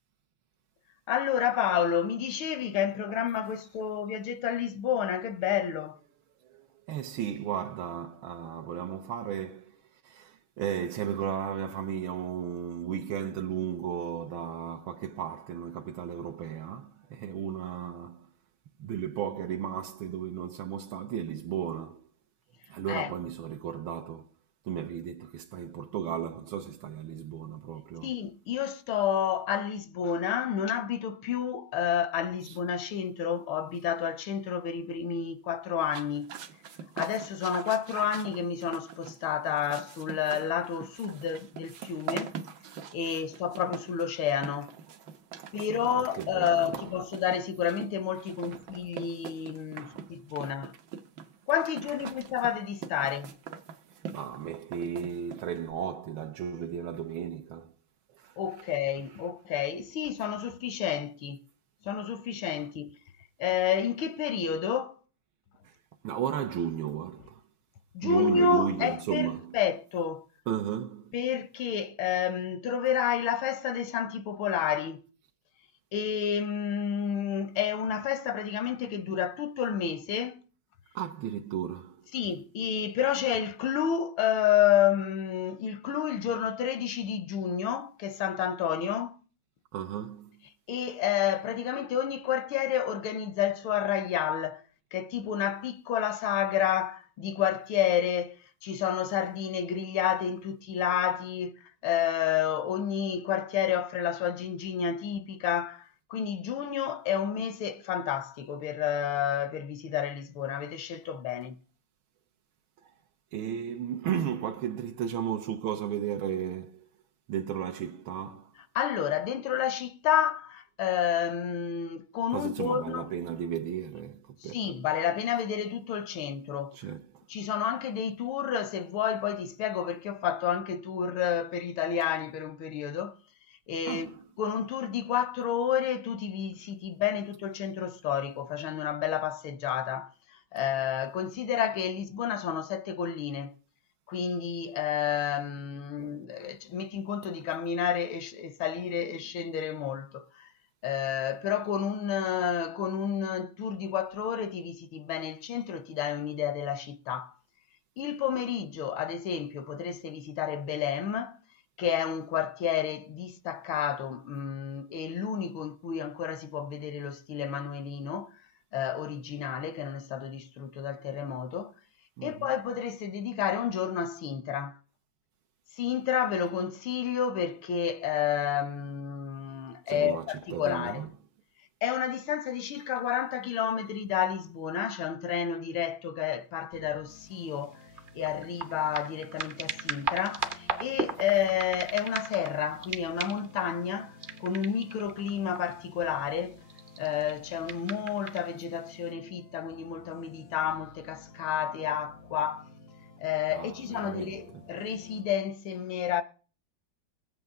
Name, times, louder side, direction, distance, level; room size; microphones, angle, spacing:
voice 1, 1.1-6.0 22.9-23.1 28.0-36.3 37.0-42.3 42.9-44.7 45.5-50.7 51.5-53.4 58.4-61.4 61.8-63.0 63.4-65.0 67.9-70.3 71.1-75.0 75.9-80.4 82.1-89.2 90.7-94.6 94.9-98.4 98.6-101.5 101.8-111.6 118.7-123.1 124.4-126.7 127.3-133.2 133.7-143.5 144.1-150.5 150.8-157.3 158.0-161.4 161.8-168.4 168.7-171.7 172.2-174.8 175.7-181.1 181.8-187.8 188.1-196.6 197.0-202.6 203.2-206.2, left 9 dB, 85° left, 1.6 m, -30 dB
voice 2, 6.4-9.8 10.0-18.3 18.8-22.0 22.7-24.3 24.6-28.1 32.4-32.6 41.8-41.9 45.3-46.9 48.5-48.6 49.7-50.1 54.1-57.7 58.1-58.4 65.6-65.7 66.0-67.4 68.0-69.6 70.5-71.1 80.9-82.1 89.7-90.4 113.3-116.9 117.3-118.5 122.3-124.7 126.7-127.2 133.8-134.1 146.0-146.2 172.2-172.5 179.9-181.1 203.5-204.6, right 9 dB, 85° right, 1.6 m, -35 dB
sound 1, 35.8-55.7, right 7 dB, 65° right, 1.5 m, -43 dB
sound 2, 186.7-205.4, left 3 dB, 55° left, 0.6 m, -52 dB
sound 3, 187.1-187.2 187.6-192.5 192.8-193.6 194.2-195.8 196.6-198.5 199.1-199.2, right 4 dB, 45° right, 0.6 m, -36 dB
21.5 x 8.0 x 3.6 m
omnidirectional pair, 2.2 m